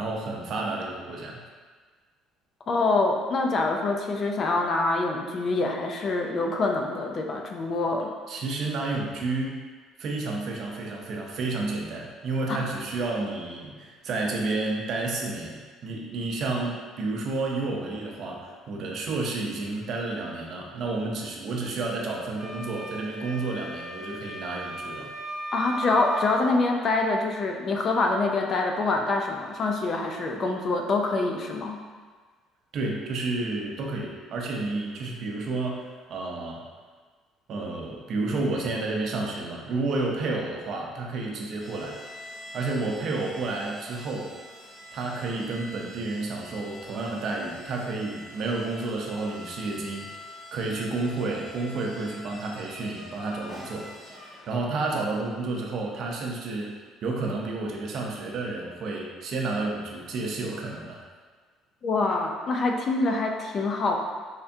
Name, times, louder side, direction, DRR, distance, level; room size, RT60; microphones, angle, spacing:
voice 1, 0.0-1.4 8.3-9.6 10.0-25.1 32.7-36.7 37.5-42.0 42.5-44.3 44.9-50.1 50.5-53.9 54.5-61.0, right 3 dB, 55° right, 0 dB, 0.6 m, -31 dB
voice 2, 2.7-8.1 12.5-12.6 25.5-31.8 61.8-64.0, left 3 dB, 40° left, 2 dB, 0.4 m, -25 dB
sound 1, 22.4-26.6, equal, 20° right, 0.9 m, -36 dB
sound 2, 41.6-54.8, left 1 dB, 10° left, 1.2 m, -45 dB
3.5 x 3.3 x 2.7 m, 1.5 s
cardioid pair, 120°, 0 cm